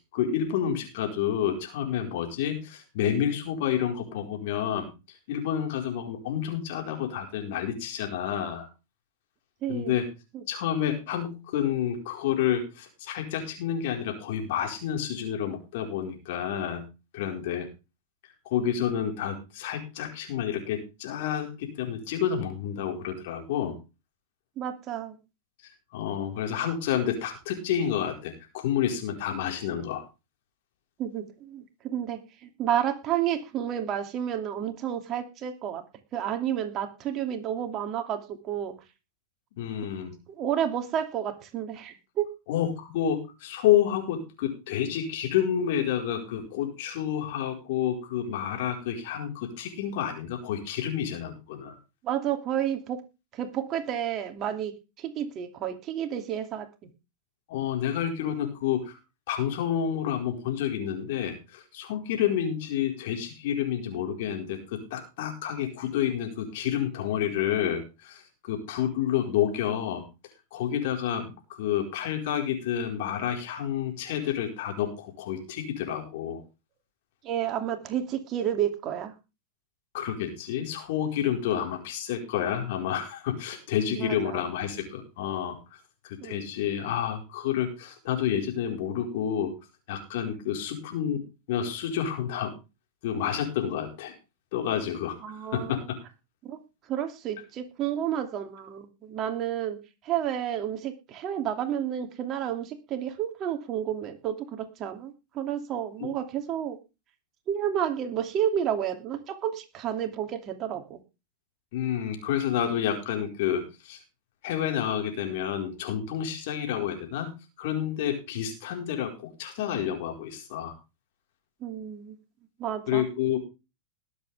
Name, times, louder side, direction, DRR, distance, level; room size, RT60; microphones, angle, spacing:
voice 1, 0.1-4.9 5.3-8.7 9.7-10.1 10.5-16.8 17.1-17.7 18.2-23.7 25.9-30.0 39.6-40.1 42.5-51.8 57.5-59.0 59.3-70.0 70.5-76.4 79.9-85.6 86.0-89.5 89.9-91.2 91.5-92.5 93.0-94.1 94.5-96.0 106.0-106.1 111.7-114.0 114.4-117.3 117.6-120.7 122.9-123.4, left 9 dB, 60° left, 3 dB, 4.6 m, -29 dB
voice 2, 9.6-9.9 10.3-10.4 24.6-25.2 31.0-35.8 36.1-38.7 40.4-42.3 52.0-53.0 53.3-54.7 55.0-56.7 77.2-79.1 83.9-84.4 86.2-86.4 95.2-95.8 96.4-96.6 96.9-99.8 100.0-106.8 107.5-111.0 121.6-122.2 122.6-123.0, right 10 dB, 40° right, 6 dB, 2.7 m, -31 dB
20.5 x 8.1 x 3.5 m, 0.29 s
hypercardioid pair, 100°, 0 cm